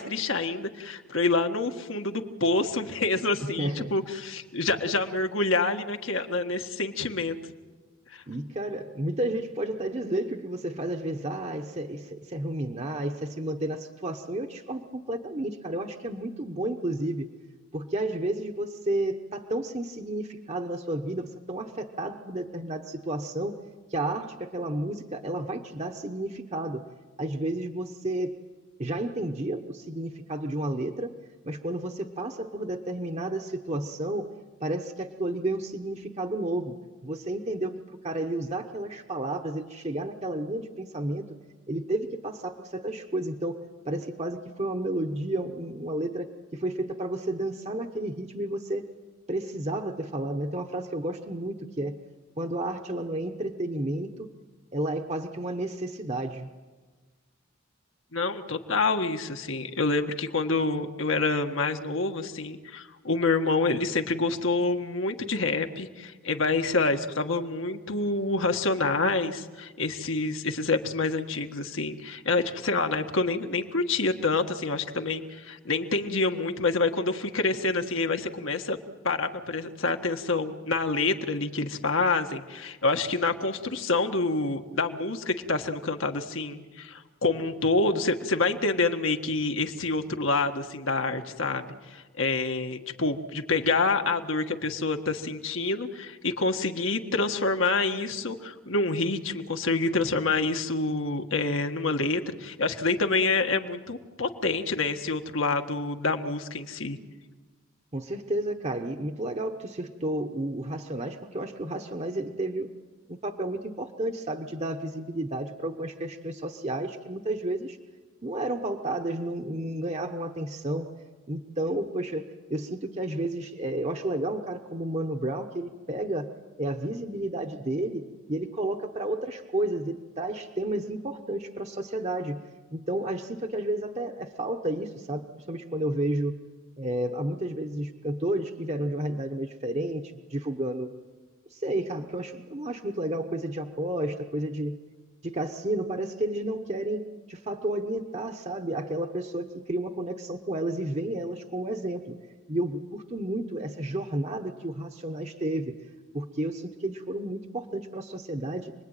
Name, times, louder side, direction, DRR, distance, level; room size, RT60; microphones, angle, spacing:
voice 1, 0.0-7.4 8.1-8.2 58.1-78.8 79.0-107.0, left 3 dB, 70° left, 5 dB, 1.6 m, -27 dB
voice 2, 3.4-3.9 8.3-17.3 17.7-23.6 23.9-26.8 27.2-28.4 28.8-31.1 31.4-34.3 34.6-36.7 37.0-41.2 41.7-48.9 49.3-52.0 52.4-54.3 54.7-56.5 107.9-112.7 113.1-117.8 118.2-120.9 121.3-126.3 126.6-132.4 132.7-136.4 136.8-140.9 141.5-144.8 145.2-152.2 152.5-155.7 156.1-158.7, right 1 dB, 30° right, 5 dB, 1.0 m, -31 dB
28.5 x 21.0 x 9.1 m, 1.4 s
head